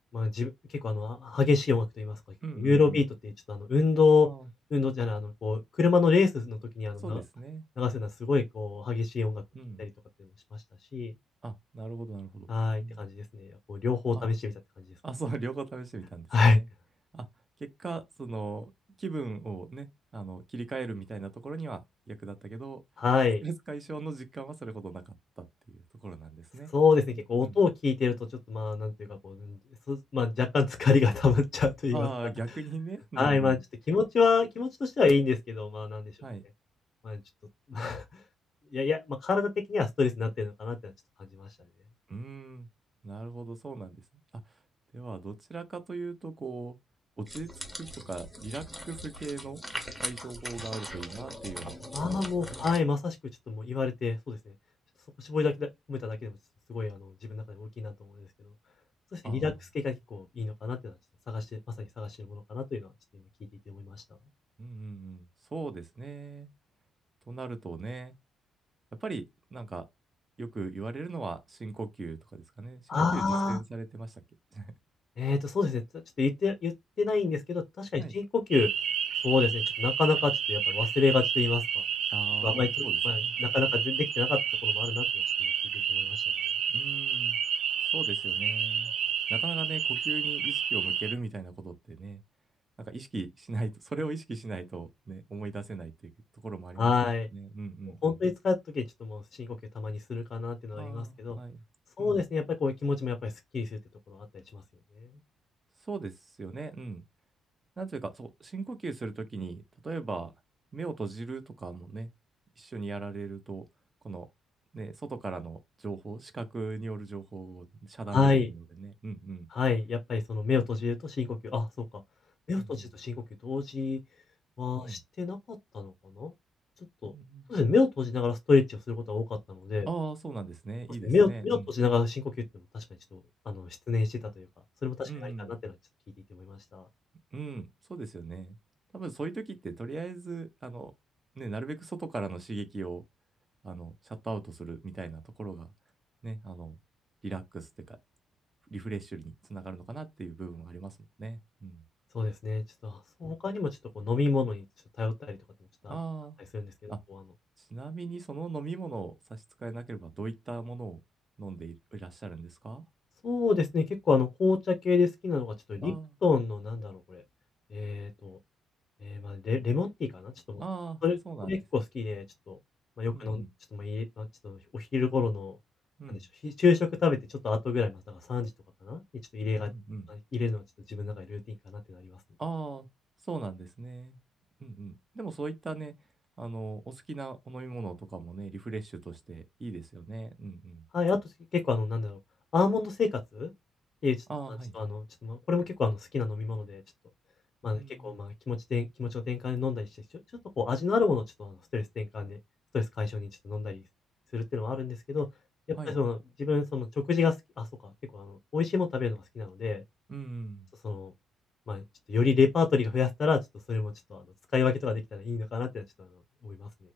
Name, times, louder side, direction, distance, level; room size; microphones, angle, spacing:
voice 1, 0.1-2.2 2.6-4.3 4.7-7.2 7.8-9.4 9.8-9.9 10.5-10.6 10.9-11.1 12.5-14.5 16.3-16.6 23.0-23.4 26.7-27.0 27.3-29.6 29.9-32.1 33.2-33.6 33.9-36.1 37.0-37.2 37.7-38.2 38.7-40.9 41.4-41.5 51.9-53.2 53.5-54.4 55.2-56.4 56.7-58.2 59.1-60.9 61.3-62.9 63.7-64.0 72.9-73.6 75.2-75.8 76.2-76.7 77.0-78.7 79.2-81.8 82.4-85.0 85.4-85.5 85.9-86.2 96.8-97.3 98.0-101.4 102.0-103.8 104.1-104.3 104.5-104.6 118.1-118.5 119.5-121.7 122.5-123.2 123.4-124.0 124.6-126.3 127.0-127.1 127.5-129.9 131.0-132.2 132.7-132.8 133.1-133.2 133.5-134.5 134.8-135.3 135.6-135.8 136.3-136.9 152.1-154.6 155.0-155.4 155.8-156.0 156.5-156.9 163.2-165.9 166.2-167.2 167.7-168.4 169.0-170.6 171.0-172.6 173.0-173.4 173.7-175.5 176.1-177.2 177.4-178.5 178.8-179.0 179.3-179.7 180.1-180.6 180.9-181.4 181.7-182.2 190.9-191.2 191.5-192.2 192.5-193.5 194.0-194.2 194.7-196.8 197.6-199.9 200.6-202.4 202.7-203.8 204.3-205.3 205.7-209.8 210.8-211.1 211.7-211.8 212.1-213.4 213.7-214.2 214.5-216.1 216.4-216.7, left 4 dB, 45° left, 0.5 m, -28 dB
voice 2, 2.4-3.0 4.2-4.5 7.0-7.6 9.5-9.8 11.4-12.5 12.8-13.1 14.1-14.2 15.0-16.7 17.1-17.3 17.6-18.7 19.0-19.9 20.1-22.8 23.4-25.4 26.0-26.7 27.4-27.6 31.9-33.6 36.2-36.4 42.1-42.7 43.0-44.0 44.3-44.4 44.9-46.8 47.2-49.6 50.0-51.7 52.0-52.7 59.2-59.6 64.6-66.5 67.3-68.1 69.0-69.2 69.5-69.8 70.4-74.2 74.5-74.7 78.0-78.1 82.1-83.7 86.7-87.4 87.8-88.9 89.3-92.2 92.9-96.1 96.4-96.9 97.3-98.2 100.8-101.6 102.0-102.2 105.8-107.0 107.8-110.3 110.7-112.1 112.6-113.6 114.0-114.3 114.7-119.5 122.5-122.7 124.8-125.0 127.1-127.5 129.9-131.7 135.0-135.5 137.3-138.6 138.9-140.9 141.3-143.0 143.6-145.7 146.2-146.8 147.2-148.0 148.7-151.8 155.9-156.4 156.9-157.0 157.6-161.0 161.4-162.8 165.8-166.1 170.6-171.5 173.1-173.5 176.0-176.3 179.6-180.1 182.4-182.9 183.2-184.2 184.6-185.9 186.4-190.8 194.3-194.7 197.7-198.1 205.7-205.9 210.1-210.7, right 3 dB, 30° right, 0.7 m, -39 dB
sound 1, 47.3-52.8, equal, ahead, 0.9 m, -40 dB
sound 2, 78.5-91.1, right 8 dB, 75° right, 0.4 m, -30 dB
3.0 x 2.2 x 3.1 m
cardioid pair, 90°, 0 cm